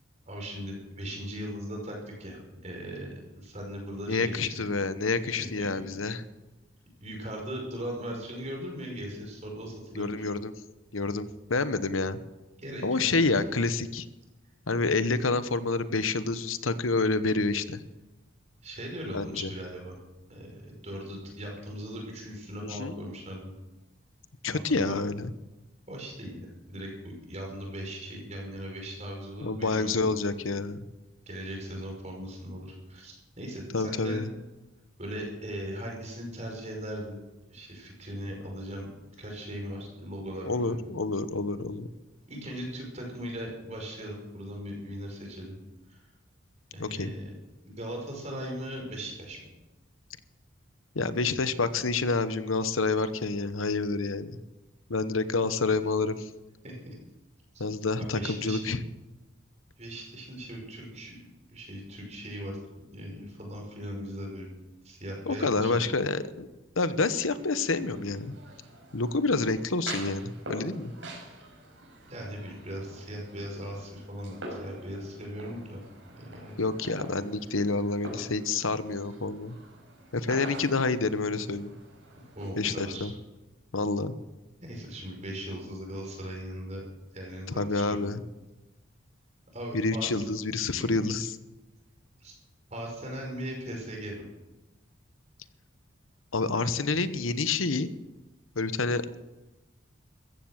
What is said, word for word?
Ama şimdi beşinci yıldızda taktık ya. Ee, senle burada Ne şey yakıştı be. Ne yakıştı ya bize. yukarıda duran versiyonu gördün mü? G S Store'da Gördüm satılıyormuş. gördüm. Gördüm. Beğenmedim ya. Ama Gerek o yok şey ya, ya. klasik. Hani böyle elde kalan formaları beş yıldız üstü takıyor, öyle veriyor işte. Şey de öyle Bence. almıştı galiba. Ee, dördü yaptığımızda da üçüncüsüne falan Hı. koymuşlardı. Kötü ya Ama öyle. hoş değildi. Direkt bu yanlı beş şey, yan yana beş daha güzel olur. O baya Beş güzel olsa olacak yani. gelecek sezon formasında olur. Neyse Tabii sen de tabii. böyle e, hangisini tercih ederdin? İşte fikrini alacağım. Birkaç şeyim var logolar Olur hakkında. olur olur olur. İlk önce Türk takımıyla başlayalım. Buradan bir winner seçelim. Okey. Ee, Galatasaray mı Beşiktaş mı? Ya Beşiktaş baksın işine abicim, Galatasaray varken ya. Hayırdır yani. Ben direkt Galatasaray'ımı alırım. Az da Ben takımcılık. Beşiktaş'ın Beşiktaş'ın şey, Türk şey Türk şeyi var e, falan filan güzel bir siyah O beyaz kadar başka tişört. yani. Abi ben siyah beyaz sevmiyorum yani. Logo biraz renkli olsun yani. Öyle değil mi? Yani bir biraz siyah beyaz Asif falan var. Siyah beyaz seviyorum da. E, Yok ya, benlik değil vallahi, beni hiç sarmıyor o forma. Ve Fener'inki daha iyi derim, öyle söyleyeyim. o kadar. Beşiktaş'tan. Vallahi. Neyse şimdi beş yıldızlı Galatasaray'ın yanında yani Tabii abi. tartışmalı. Abi Biri üç Ars yıldız, biri sıfır yıldız. Arsenal mi P S G mi? Abi Arsenal'in yeni şeyi, böyle bir tane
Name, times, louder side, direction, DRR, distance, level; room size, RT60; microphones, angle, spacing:
voice 1, 0.3-3.1 3.4-4.7 5.4-5.7 7.0-10.2 12.6-13.3 18.6-20.0 20.3-23.5 24.7-25.0 25.9-30.0 31.3-34.2 35.0-37.2 37.5-38.9 39.2-40.7 42.3-45.6 45.9-46.0 46.7-47.3 47.6-49.5 56.6-57.0 57.5-57.6 58.1-58.8 59.8-61.1 61.5-62.6 62.9-64.5 64.8-65.9 72.1-75.8 76.2-76.6 82.4-83.2 84.6-86.8 87.1-88.1 89.5-90.3 92.2-92.3 92.7-94.2, equal, 35° right, 0 dB, 5.6 m, -39 dB
voice 2, 4.1-6.2 9.9-10.5 10.9-12.2 12.8-14.1 14.7-17.8 19.1-19.5 22.6-22.9 24.4-25.3 29.4-30.8 33.7-34.3 40.4-41.9 46.8-47.1 50.9-54.4 54.9-56.3 57.6-58.8 65.3-66.5 66.8-68.4 68.9-70.9 76.6-79.6 80.1-81.7 82.6-83.1 83.7-84.1 87.6-88.2 89.7-91.3 96.3-97.9 98.6-99.0, left 3 dB, 90° left, 12 dB, 1.0 m, -28 dB
sound 1, 67.1-82.5, right 1 dB, 70° right, 5.8 m, -45 dB
15.0 x 14.5 x 6.5 m, 1.1 s
head